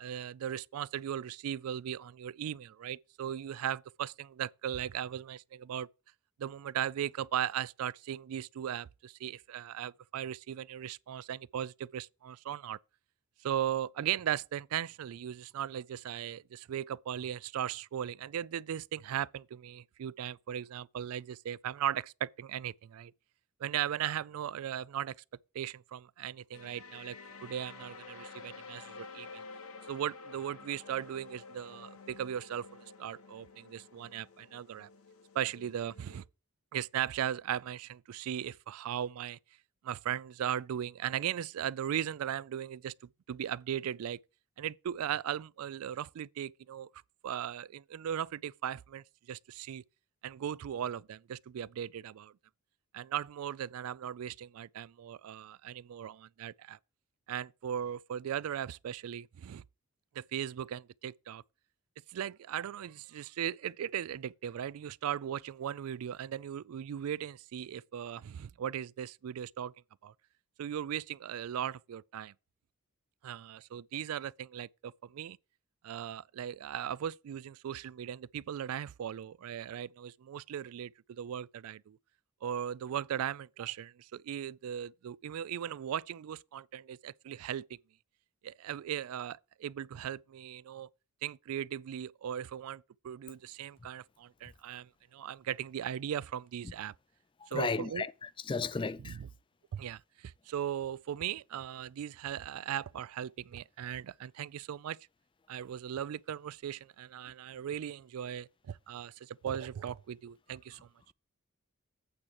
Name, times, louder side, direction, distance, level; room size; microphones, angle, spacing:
voice 1, 0.0-5.9 6.4-12.8 13.4-23.1 23.6-25.2 25.5-27.2 27.4-29.4 29.9-34.9 35.3-36.2 36.7-39.4 39.8-42.9 43.3-44.2 44.6-46.9 47.2-49.8 50.2-52.3 52.9-56.8 57.3-59.6 60.1-61.4 62.1-69.7 70.0-70.1 70.6-72.3 73.2-75.4 75.8-82.0 82.4-87.8 88.4-90.9 91.2-96.9 97.5-98.1 99.0-99.3 99.7-105.0 105.5-111.1, right 9 dB, 75° right, 0.3 m, -38 dB
sound 1, 26.5-36.2, left 4 dB, 75° left, 1.3 m, -50 dB
voice 2, 97.4-99.2, left 4 dB, 20° left, 0.3 m, -34 dB
8.6 x 4.3 x 6.5 m
head